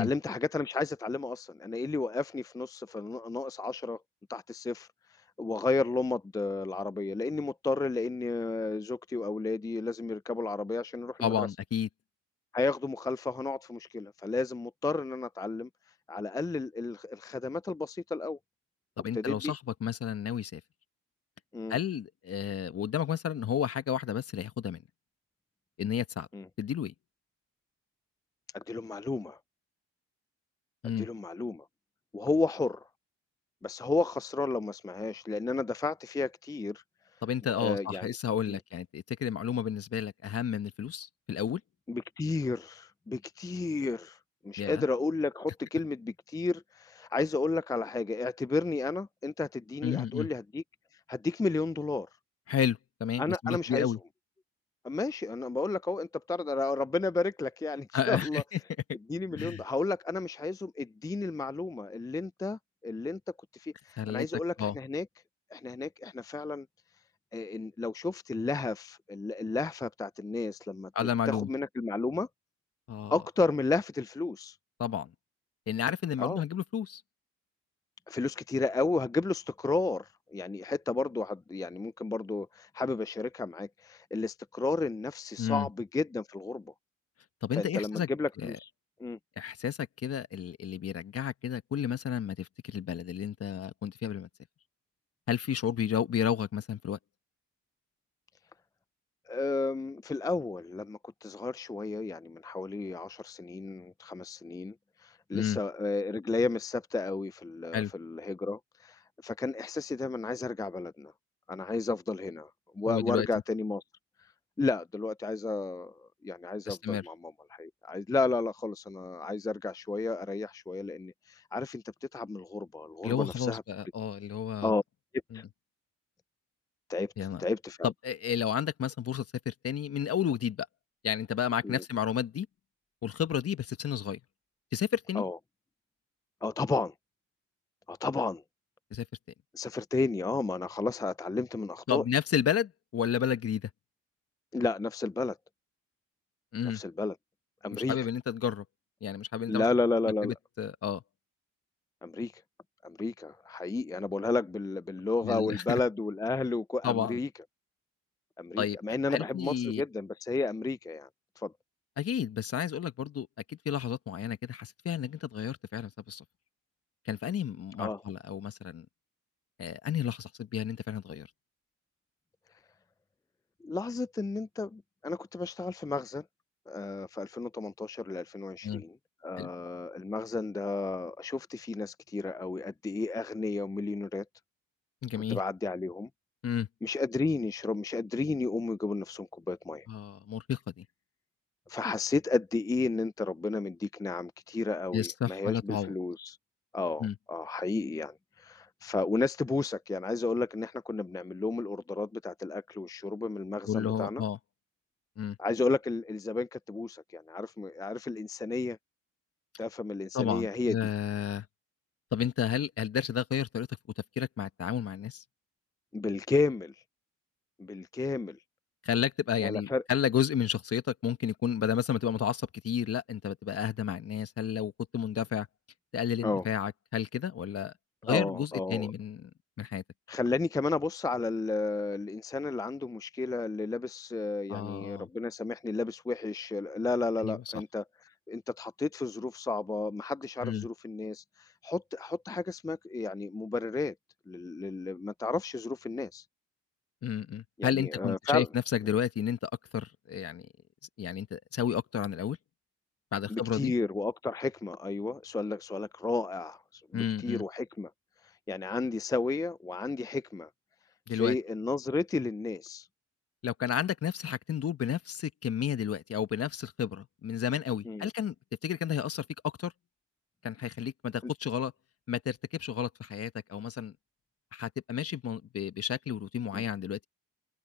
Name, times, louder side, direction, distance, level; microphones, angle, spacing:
voice 1, 0.0-4.0 4.3-4.9 5.4-11.5 12.5-15.7 16.1-18.4 19.1-19.5 21.5-21.8 26.3-26.5 28.5-29.4 31.0-31.7 32.1-32.9 33.6-36.8 37.6-38.1 38.5-38.6 41.9-44.2 44.4-50.6 51.1-52.1 53.2-53.9 54.8-58.4 59.1-63.2 63.5-65.1 65.5-66.7 67.3-72.3 73.1-74.6 76.2-76.4 78.1-86.7 87.5-88.7 89.0-89.2 99.3-104.7 105.0-111.1 111.5-113.8 114.6-121.8 122.1-123.6 124.6-124.8 125.3-125.4 126.9-127.1 127.4-127.9 131.6-131.8 135.1-135.4 136.4-136.9 137.9-138.4 139.5-142.0 144.5-145.4 146.7-147.2 147.6-148.0 149.5-150.3 152.0-152.4 152.8-157.3 158.4-161.1 161.4-161.5 167.8-168.0 173.6-176.2 176.7-179.0 179.2-184.2 185.3-186.1 186.8-189.9 191.7-196.4 196.7-204.2 205.4-208.8 209.6-210.9 215.9-216.8 217.6-218.4 219.4-219.8 226.2-226.4 228.1-228.9 230.1-243.9 244.3-246.2 247.6-248.5 253.3-257.9 258.2-260.5 261.1-262.9 267.9-268.1 271.2-271.3 276.5-276.6, left 3 dB, 10° left, 0.4 m, -32 dB
voice 2, 11.2-11.9 19.0-20.6 21.7-24.8 25.8-26.3 26.6-26.9 30.8-31.1 37.2-41.6 44.6-44.8 49.8-50.3 52.5-54.0 57.9-58.6 59.3-59.6 64.0-64.3 64.6-64.8 70.9-71.5 72.9-73.1 74.8-75.1 75.7-77.0 85.4-85.7 87.4-88.1 88.4-88.5 89.4-94.3 95.3-97.0 105.3-105.6 107.7-107.9 112.9-113.3 116.7-117.0 123.0-124.7 125.3-125.4 127.2-127.4 127.8-130.7 131.0-132.5 133.0-134.2 134.7-135.2 138.9-139.1 141.9-143.7 146.5-146.8 147.7-148.6 149.0-149.6 150.2-151.0 155.2-155.8 156.8-157.2 158.6-159.8 162.0-166.2 167.0-168.9 169.6-171.3 178.6-178.8 179.4-179.5 185.0-185.4 186.4-186.7 189.9-190.8 194.9-195.9 197.0-197.1 203.7-204.4 205.2-205.4 210.1-211.4 212.1-213.7 214.2-215.2 218.8-225.5 225.9-227.7 228.0-229.3 229.6-229.8 234.5-235.1 237.2-237.4 240.4-240.7 247.0-250.5 251.0-252.4 253.1-253.7 256.9-257.4 261.1-261.4 263.4-268.3 268.6-269.7 270.4-271.7 272.1-273.9 274.5-277.0, left 9 dB, 50° left, 1.3 m, -32 dB
cardioid pair, 90°, 30 cm